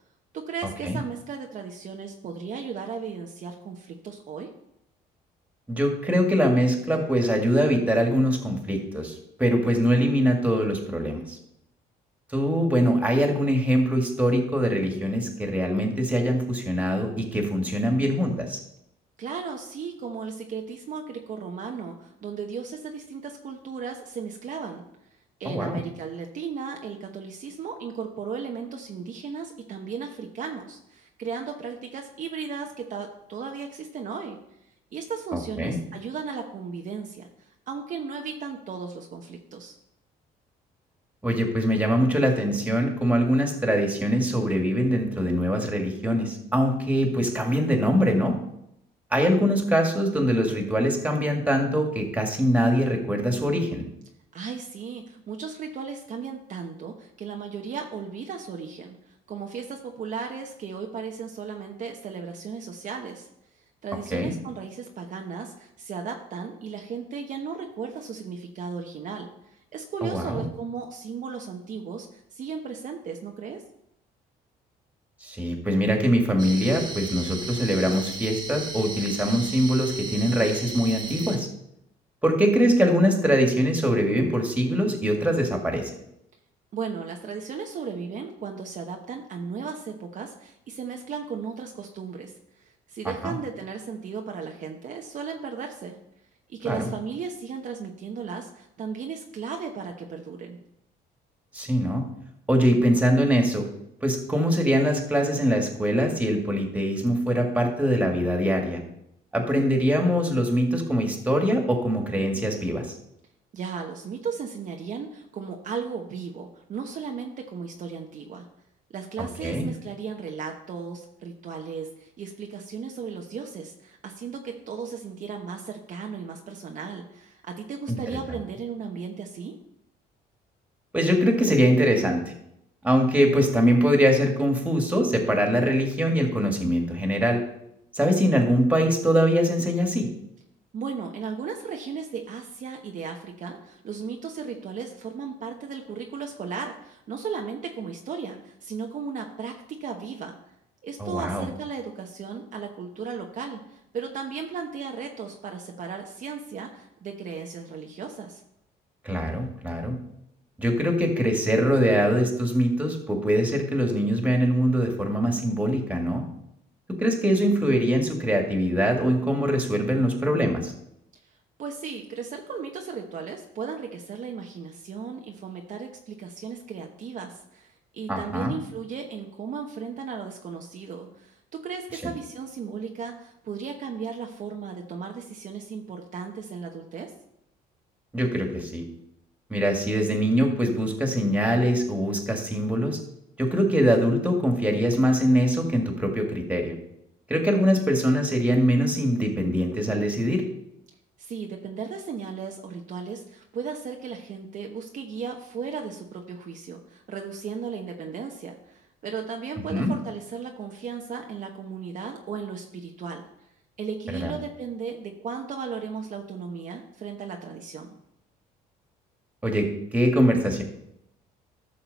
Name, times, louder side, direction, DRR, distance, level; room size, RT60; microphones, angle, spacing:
voice 1, 0.3-4.5 19.2-24.8 25.4-34.4 34.9-39.7 54.3-63.3 63.8-73.6 86.7-96.0 96.5-100.6 113.5-118.5 118.9-129.5 140.7-150.4 150.8-158.4 171.1-171.2 171.6-187.1 201.2-213.3 213.8-217.9, right 6 dB, 50° right, 2 dB, 1.0 m, -36 dB
voice 2, 5.7-11.4 12.3-18.6 25.4-25.8 35.3-35.8 41.2-48.4 49.1-53.9 64.1-64.3 70.0-70.4 75.2-81.5 82.2-85.9 93.0-93.4 96.6-96.9 101.5-102.0 102.5-103.7 104.0-108.8 109.3-112.9 119.2-119.7 127.9-128.0 130.9-132.3 132.8-137.4 137.9-140.1 151.0-151.5 159.0-160.0 160.6-166.2 167.0-170.7 178.1-178.5 188.1-188.8 189.5-193.0 193.4-196.7 197.3-200.4 209.7-209.9 214.2-214.3 219.4-220.6, equal, 10° right, 2 dB, 2.1 m, -23 dB
sound 1, 76.4-81.4, right 3 dB, 25° right, 1.3 m, -36 dB
13.0 x 6.5 x 4.1 m, 0.79 s
cardioid pair, 110°, 17 cm